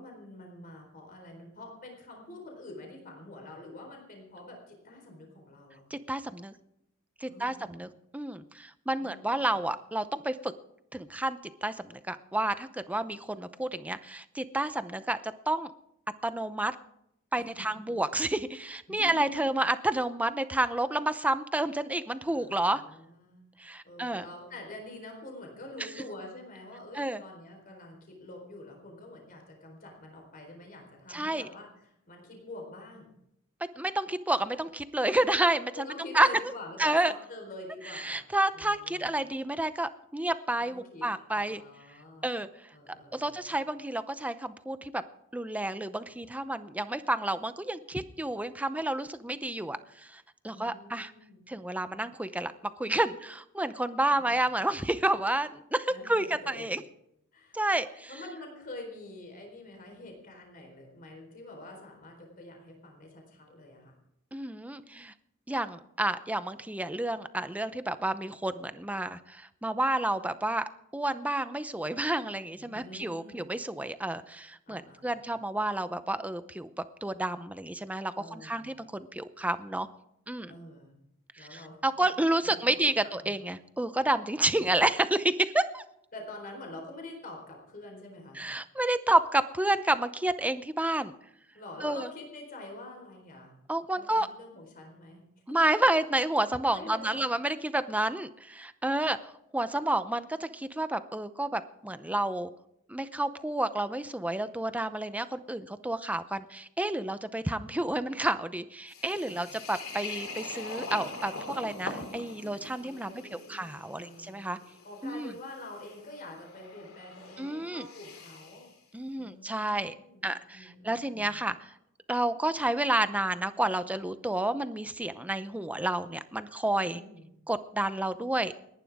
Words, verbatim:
มันมันมาเพราะอะไรมันเพราะเป็นคำพูดคนอื่นไหมที่ฝังหัวเราหรือว่ามันเป็นเพราะแบบจิตใต้สำนึกของเราอะจิตใต้สำนึกจิตใต้สำนึกอืมมันเหมือนว่าเราอะเราต้องไปฝึกถึงขั้นจิตใต้สำนึกอะว่าถ้าเกิดว่ามีคนมาพูดอย่างเงี้ยจิตใต้สำนึกอะจะต้องอัตโนมัติไปในทางบวกสินี่อะไรเธอมาอัตโนมัติในทางลบแล้วมาซ้ำเติมฉันอีกมันถูกเหรออาเออเออแต่เราแต่ยังดีนะคุณเหมือนก็รู้ตัวใช่ไหมว่าเฮ้ยเออตอนเนี้ยกำลังคิดลบอยู่แล้วคุณก็เหมือนอยากจะกำจัดมันออกไปใช่ไหมอยากจะทำใช่ให้แบบว่ามันคิดบวกบ้างไม่ไม่ต้องคิดบวกอะไม่ต้องคิดเลยก็ได้ไม่ฉันไม่ต้องการ ไม่ต้องคิดเลยดีกว่าไม่ เออต้องซ้ำเติมเลยดีกว่าถ้าอ๋อถ้าคิดอะไรดีไม่ได้ก็เงียบไปไม่ต้อหุบงคิดปากไปอ๋อเออเออเราจะใช้บางทีเราก็ใช้คำพูดที่แบบรุนแรงหรือบางทีถ้ามันยังไม่ฟังเรามันก็ยังคิดอยู่ยังทำให้เรารู้สึกไม่ดีอยู่อะเราๆอืก็อะมถึงเวลามานั่งคุยกันแล้วมาคุยกันเหมือนคนบ้าไหมอะเหมือนบางทีแบบว่านั่งคุยนั่งคุยกับตัวเองกับตัวเอง ใช่แล้วมันมันเคยมีไอ้นี่ไหมคะเหตุการณ์ไหนเลยไหมที่แบบว่าสามารถยกตัวอย่างให้ฟังได้ชัดๆเลยอะค่ะอื้อฮืออย่างอ่าอย่างบางทีอะเรื่องอ่าเรื่องที่แบบว่ามีคนเหมือนมามาว่าเราแบบว่าอ้วนบ้างไม่สวยบ้างอะไรอย่างงี้อืใช่ไหมผิวผิวไม่สมวยเอ่อเหมือนเพื่อนชอบมาว่าเราแบบว่าเออผิวแบบตัวดำอะไรอย่างงี้ใช่ไหมเราก็ค่อนข้างที่เป็นคนผิวคล้ำเนาะอืมเออแล้วเราเราก็รู้สึกไม่ดีกับตัวเองไงเออก็ดำจริงๆอะแหละอะไรอย่างเงี้ยแต่ตอนนั้นเหมือนเราก็ไม่ได้ตอบกลับเพื่อนใช่ไหมคะไม่ได้ตอบกลับเพื่อนกลับมาเครียดเองที่บ้านเหรอเออแล้วเราคิดในใจว่าอะไรอะอ้าวมันก็ ก็เป็นเรื่องของฉันไหมไม่ไม่ในหัวสมองตอนนั้นเรามันไม่ได้คิดแบบนั้นเออหัวสมองมันก็จะคิดว่าแบบเออก็แบบเหมือนเราไม่เข้าพวกเราไม่สวยเราตัวดำอะไรเนี้ยคนอื่นเขาตัวขาวกันเอ๊ะหรือเราจะไปทำผิวให้มันขาวดีเอ๊ะหรือเราจะแบบไปไปซื้ออ้าวอ่าพวกอะไรนะไอ้โลชั่นที่มันทำให้ผิวขาวอะไรอย่างงี้ใช่ไหมคะอ๋อกอืมลายเป็นว่าเราเองก็อยากจะไปเปลี่ยนแปลงตัวเองอืให้ม เข้ากลุ่มเขาอืมอืใช่มอะอืแล้วทีเนี้ยค่ะมเราก็ใช้เวลานานนะกว่าเราจะรู้ตัวว่ามันมีเสียงในหัวเราเนี่ยมันคอยอืมกดดันเราด้วย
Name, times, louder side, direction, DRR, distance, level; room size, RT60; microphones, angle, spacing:
voice 1, 0.0-5.8 7.3-7.9 9.0-9.2 17.5-17.7 18.9-19.5 22.2-33.1 35.7-38.2 38.5-39.1 40.7-42.3 42.7-43.5 50.5-51.5 54.1-54.4 55.9-56.7 57.3-57.6 57.9-63.9 72.6-73.5 74.7-75.2 78.1-78.8 80.5-80.9 81.4-81.8 82.4-82.6 83.0-83.4 84.5-84.8 86.1-88.4 91.5-93.5 93.9-95.2 96.6-97.3 98.9-99.0 109.3-109.7 112.8-113.7 113.9-118.7 119.2-121.4 126.8-127.3, left 2 dB, 45° left, 2 dB, 4.2 m, -46 dB
voice 2, 5.9-6.5 7.2-10.5 10.9-15.7 16.2-16.8 17.3-22.8 23.6-24.2 26.9-27.2 31.1-31.5 33.8-35.9 36.1-36.3 36.8-37.1 37.9-41.6 42.2-42.5 43.1-45.0 45.3-51.1 51.5-52.5 52.8-56.8 57.5-58.1 64.3-65.1 65.5-70.6 70.9-76.7 77.0-79.9 80.3-80.5 81.4-85.8 88.3-91.1 91.8-92.1 93.7-94.3 95.5-102.5 102.9-114.6 115.0-115.3 117.4-117.9 118.9-119.9 120.2-121.7 122.1-127.0 127.5-128.5, right 1 dB, 5° right, 11 dB, 0.7 m, -30 dB
sound 1, 108.9-118.7, left 3 dB, 80° left, 2.9 m, -43 dB
29.5 x 11.0 x 3.6 m, 0.79 s
head